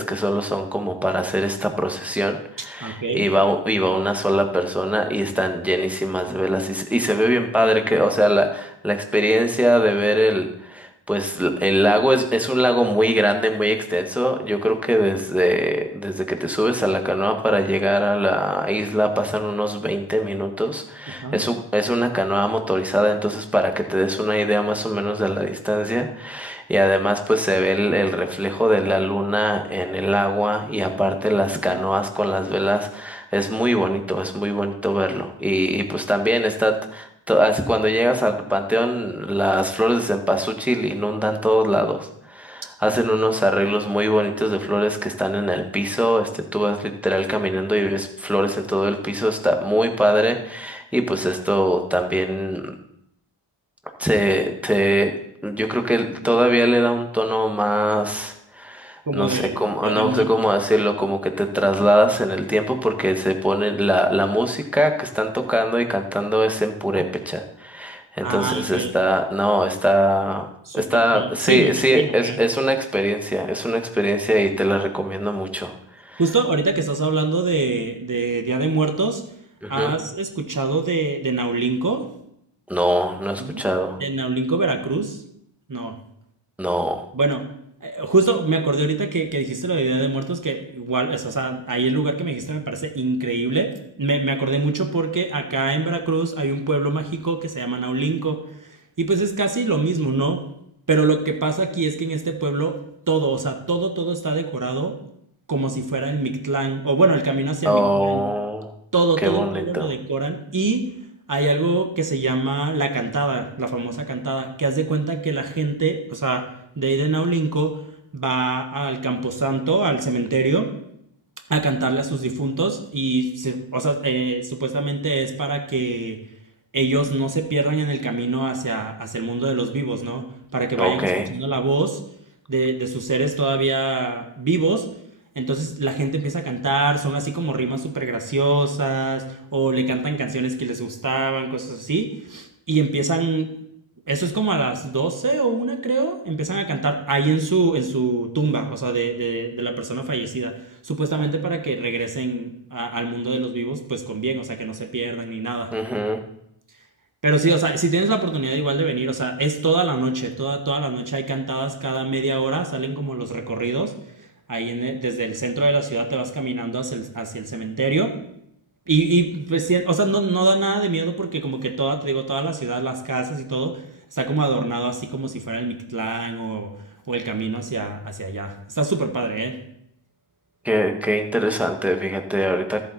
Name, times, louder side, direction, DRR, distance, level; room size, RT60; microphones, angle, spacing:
voice 1, 0.0-52.7 54.0-55.1 55.4-70.5 70.7-75.7 76.0-76.2 79.6-79.9 82.7-84.0 86.6-87.0 107.6-108.7 109.2-109.9 130.8-131.3 155.7-156.2 180.6-182.8, equal, 5° right, 4 dB, 1.4 m, -22 dB
voice 2, 2.8-3.2 21.2-21.4 31.1-31.8 42.9-43.0 59.1-60.3 66.9-67.1 68.2-68.9 70.7-72.4 76.2-79.2 79.7-82.1 83.4-83.6 84.0-85.2 85.7-85.9 87.1-87.4 87.8-93.7 94.0-98.4 99.0-100.4 100.9-102.8 103.1-105.0 105.5-108.2 108.9-110.9 111.3-116.4 116.8-117.8 118.1-120.7 121.5-126.2 126.7-130.2 130.5-132.0 132.5-134.9 135.3-143.5 144.1-150.5 150.8-155.7 157.2-163.9 164.5-168.1 168.9-173.8 174.1-176.7 177.1-179.6, right 3 dB, 40° right, 6 dB, 1.4 m, -23 dB
13.5 x 8.2 x 4.2 m, 0.74 s
wide cardioid pair, 70°, 50 cm